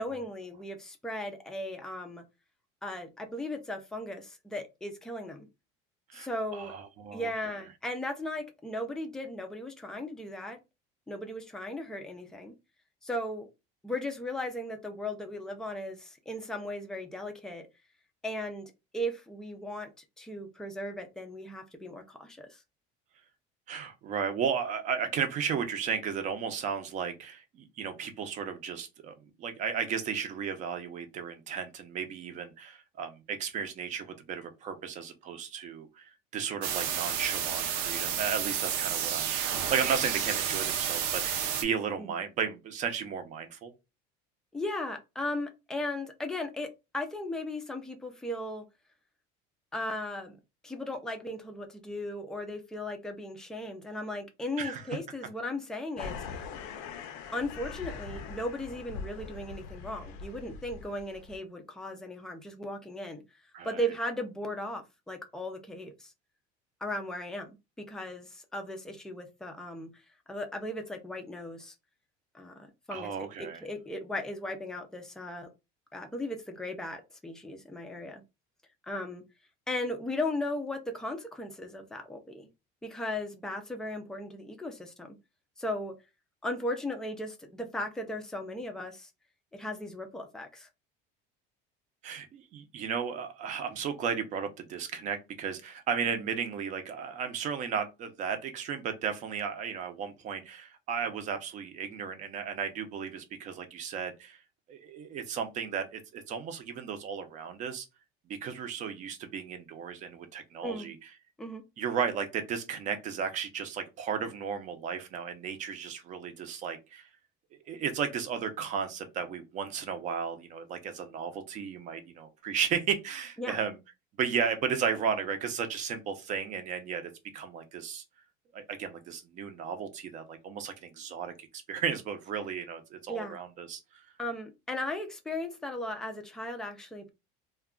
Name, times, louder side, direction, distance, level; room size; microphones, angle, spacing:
voice 1, 0.0-2.2 2.8-5.5 6.1-6.7 7.1-10.6 11.1-12.5 13.0-13.5 13.8-17.7 18.2-19.9 20.2-22.6 42.0-42.1 44.5-46.7 46.9-48.6 49.7-50.4 50.6-56.2 57.3-63.2 63.6-66.1 66.8-70.0 70.3-71.7 72.3-73.1 73.4-75.5 75.9-78.2 78.8-79.2 79.7-82.5 82.8-85.2 85.6-85.9 86.4-89.1 89.5-90.7 110.6-110.9 111.4-111.6 123.4-123.6 133.1-133.4 134.2-137.1, left 1 dB, 5° left, 0.4 m, -37 dB
voice 2, 6.1-7.5 23.7-39.4 39.7-43.7 54.6-54.8 63.5-63.8 72.9-73.6 92.0-104.4 104.7-107.9 108.3-111.0 111.8-117.1 117.7-123.8 124.2-128.0 128.5-134.0, right 7 dB, 40° right, 0.6 m, -34 dB
sound 1, 36.6-41.6, right 8 dB, 80° right, 0.6 m, -31 dB
sound 2, 56.0-61.4, left 5 dB, 75° left, 0.6 m, -42 dB
2.3 x 2.2 x 3.6 m
cardioid pair, 155°, 20 cm